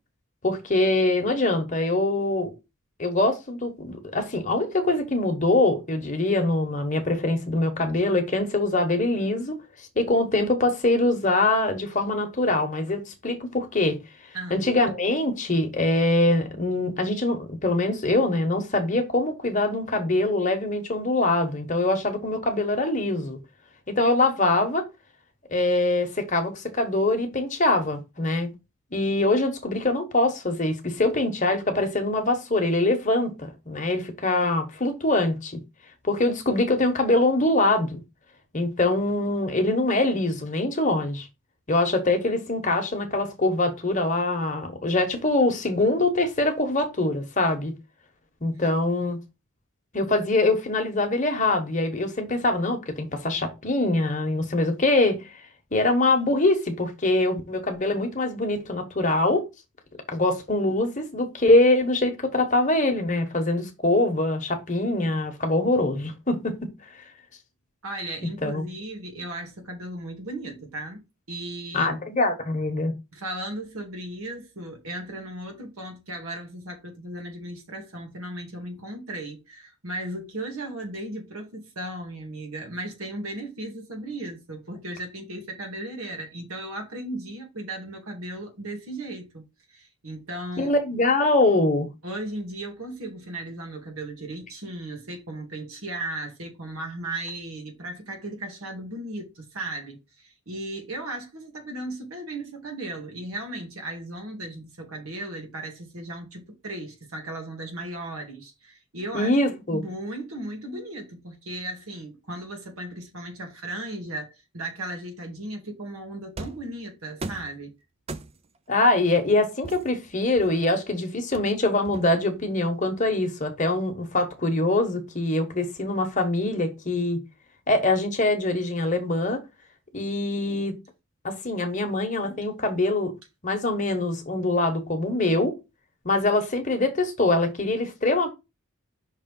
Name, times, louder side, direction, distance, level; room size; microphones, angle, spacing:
voice 1, 0.4-2.5 3.0-9.6 10.0-14.0 14.5-23.4 23.9-24.8 25.5-28.5 28.9-35.6 36.1-38.0 38.5-41.3 41.7-47.7 48.4-49.2 49.9-55.4 55.7-59.4 60.1-66.7 68.4-68.7 71.7-72.9 90.6-91.9 109.1-109.8 118.7-127.2 127.7-129.4 129.9-130.7 131.2-133.1 133.4-135.5 136.0-138.3, left 2 dB, 35° left, 1.1 m, -23 dB
voice 2, 67.8-72.0 73.1-89.4 89.7-90.8 92.0-109.4 109.7-117.7, right 1 dB, 80° right, 1.8 m, -36 dB
sound 1, 116.4-116.7 117.2-117.6 118.1-118.6 119.6-120.8 121.3-122.4, right 2 dB, 30° right, 0.4 m, -38 dB
5.7 x 3.3 x 5.3 m
head